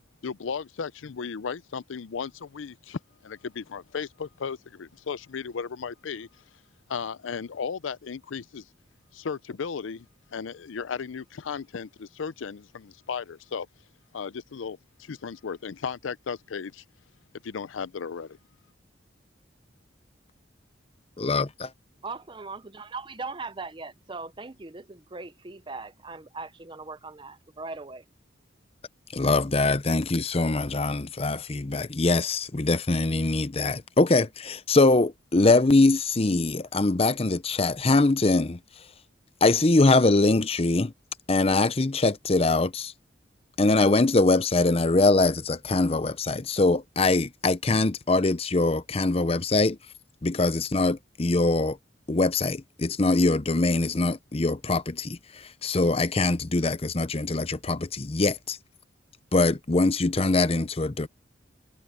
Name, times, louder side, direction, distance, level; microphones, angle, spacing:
voice 1, 0.2-6.3 6.9-8.7 9.1-10.1 10.3-13.7 14.1-16.8 17.4-18.4, left 6 dB, 85° left, 0.5 m, -35 dB
voice 2, 21.2-21.7 29.1-38.8 39.4-40.9 41.3-42.9 43.6-49.8 50.2-51.8 52.1-58.6 59.3-61.1, left 2 dB, 30° left, 0.7 m, -23 dB
voice 3, 22.0-28.1, right 3 dB, 25° right, 0.7 m, -39 dB
head